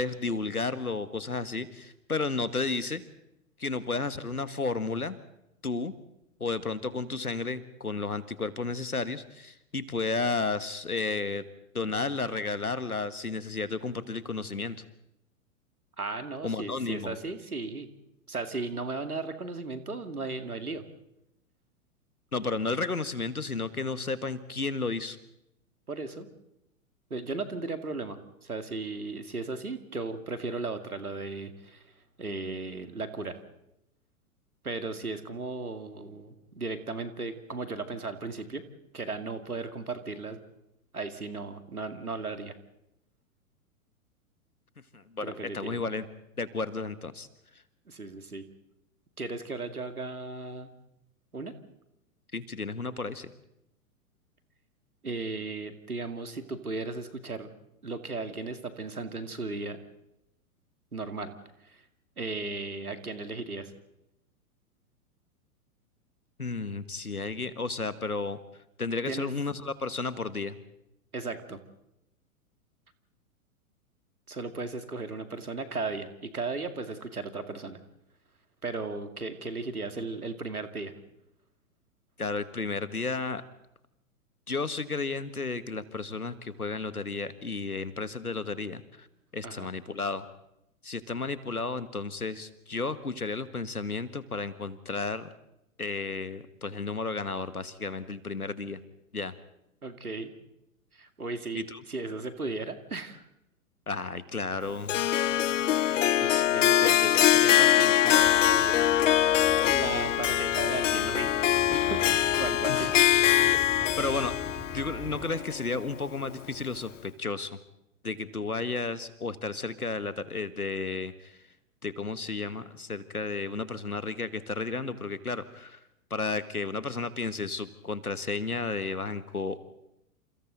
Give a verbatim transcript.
divulgarlo o cosas así, pero no te dice que no puedes hacer una fórmula tú o de pronto con tu sangre, con los anticuerpos necesarios y puedas eh, donarla, regalarla sin necesidad de compartir el conocimiento, Ah, no, como si, si es anónimo. así, sí. O sea, si no me van a dar reconocimiento, no hay, no hay lío. No, pero no el reconocimiento, sino que no sepan quién lo hizo. Por eso, eh, yo no tendría problema. O sea, si, si es así, yo prefiero la otra, la de eh, la cura. Pero si es como directamente como yo la pensaba al principio, que era no poder compartirlas, ahí sí no, no, no lo haría. Bueno, estamos Preferiría. igual en- de acuerdo entonces. Sí, sí, sí. ¿Quieres que ahora yo haga una? Sí, si tienes una por ahí, sí. Eh, digamos, si tú pudieras escuchar lo que alguien está pensando en su día normal, eh, ¿a quién elegirías? Mm, si alguien, o sea, pero tendría que ser una Tienes, sola persona por día. exacto, solo puedes escoger una persona cada día y cada día puedes escuchar a otra persona. Pero, ¿qué, qué elegirías el, el primer día? Claro, el primer día, yo soy creyente de que las personas que juegan lotería y de empresas de lotería están Ajá. manipulados. Si están manipulados, entonces yo escucharía los pensamientos para encontrar eh, pues el número ganador, básicamente, el primer día. Ya. Ok. Uy, ¿Y tú? sí, si eso se pudiera. Ay, claro. Ush, eso sí, yo ya estaría fabricando la tarjeta de alguien rico o algo así. Pero bueno, ¿tú ¿no crees que sería un poco más difícil o sospechoso de que tú vayas o estar cerca de la ta- eh, de, de cómo se llama, cerca de una persona rica que está retirando? Porque claro, para que una persona piense su contraseña de banco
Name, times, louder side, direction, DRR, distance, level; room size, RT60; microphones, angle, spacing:
voice 1, 0.0-3.0 3.6-5.2 5.6-5.9 6.4-11.4 11.7-14.8 16.4-17.2 22.3-25.2 44.9-45.2 45.5-46.0 46.4-47.3 52.3-53.3 66.4-68.4 68.8-70.6 82.2-83.4 84.5-89.1 89.3-90.2 90.8-95.3 95.8-98.8 99.1-99.3 101.5-101.8 103.9-105.0 112.7-112.9 114.0-114.3 114.7-117.6 118.0-121.4 121.8-125.8 126.1-129.6, left 3 dB, 90° left, 14 dB, 1.5 m, -32 dB
voice 2, 16.0-17.9 18.3-20.8 25.9-26.3 27.1-31.8 32.2-33.4 34.6-38.6 38.9-40.4 40.9-42.5 45.2-45.8 47.9-48.4 49.2-50.7 51.3-51.5 55.0-57.5 57.8-59.8 60.9-61.3 61.6-61.8 62.2-63.7 69.1-69.3 71.1-71.6 74.3-77.8 78.6-80.9 89.4-89.7 99.8-100.3 100.9-103.3 106.2-108.9 109.7-112.1 112.4-112.9, right 3 dB, 85° right, 8 dB, 2.3 m, -36 dB
Harp, 104.9-116.1, left 12 dB, 60° left, 0.7 m, -23 dB
sound 1, 108.2-115.3, right 1 dB, ahead, 3.3 m, -44 dB
29.0 x 28.5 x 4.0 m, 0.83 s
figure-of-eight pair, 105°, 43 cm